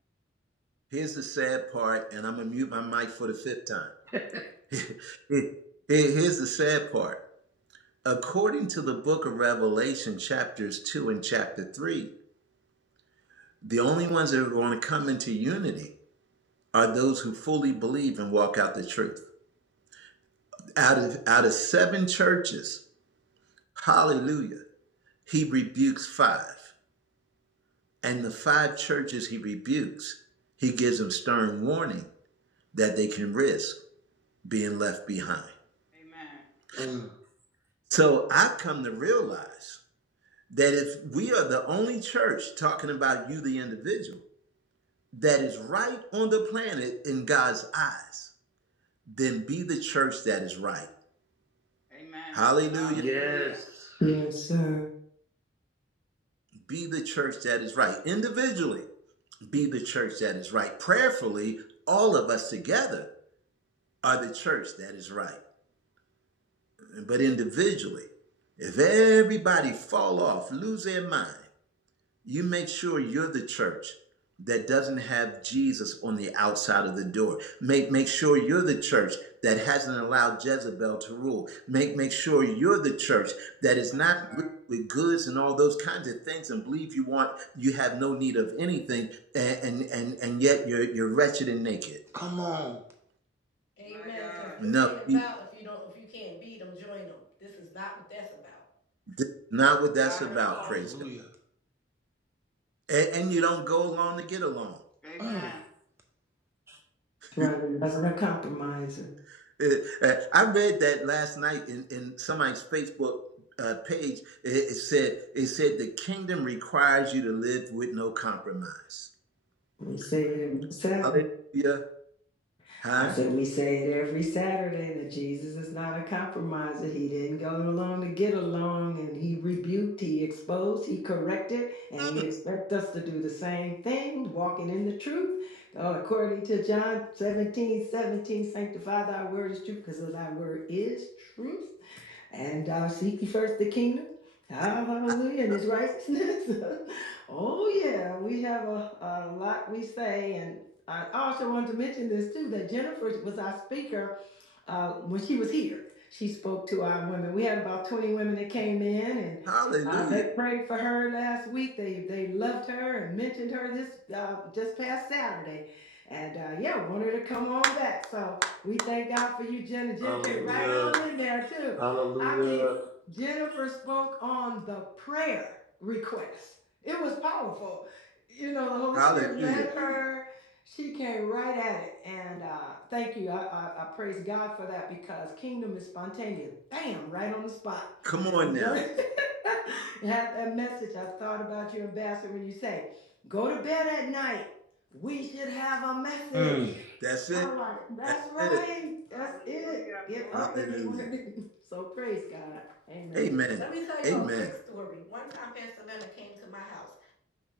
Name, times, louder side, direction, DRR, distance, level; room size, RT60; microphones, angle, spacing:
voice 1, 0.9-3.9 4.7-5.4 5.9-7.2 8.0-12.1 13.6-15.9 16.7-19.1 20.8-22.8 23.8-24.6 25.3-26.6 28.0-30.1 30.6-32.0 32.7-33.7 34.4-35.4 36.7-36.9 37.9-39.8 40.5-44.2 45.1-48.3 49.2-50.9 52.3-53.0 56.7-58.8 59.4-61.5 61.9-63.1 64.0-65.4 66.9-68.0 68.6-71.3 72.3-73.9 74.4-84.4 84.7-87.3 87.5-89.1 89.3-92.0 94.6-95.2 99.2-100.9 102.9-104.8 107.4-107.5 109.6-113.1 113.6-119.1 121.0-121.2 121.5-121.8 122.8-123.1 132.0-132.1 159.5-160.2 168.4-168.5 178.9-179.7 188.0-188.7 197.0-197.5 198.0-198.6 200.3-201.0 203.1-203.6 204.0-204.5, right 4 dB, 65° right, 9 dB, 0.5 m, -27 dB
voice 2, 4.1-4.5 36.8-37.1 52.9-54.0 92.1-92.8 100.5-101.3 105.2-105.5 106.7-106.8 170.0-171.3 171.8-172.9 196.3-196.8, right 1 dB, 15° right, 2 dB, 0.6 m, -32 dB
voice 3, 35.9-37.1 51.9-52.4 52.7-53.6 83.9-84.5 93.8-94.6 99.9-100.7 105.0-105.6 199.1-200.6, equal, 5° left, -2 dB, 1.2 m, -43 dB
voice 4, 54.0-54.9 107.3-109.1 119.8-121.2 122.6-144.1 144.5-150.6 150.9-159.6 159.8-168.4 168.6-171.8 172.2-172.7 173.2-176.5 176.8-187.9 188.2-192.8 193.2-194.4 194.9-196.6 197.3-199.8 200.1-201.5 201.7-203.3, left 1 dB, 30° left, -1 dB, 0.8 m, -32 dB
voice 5, 93.8-98.6 203.5-207.1, left 2 dB, 70° left, -3 dB, 2.7 m, -40 dB
5.8 x 3.3 x 5.4 m, 0.64 s
head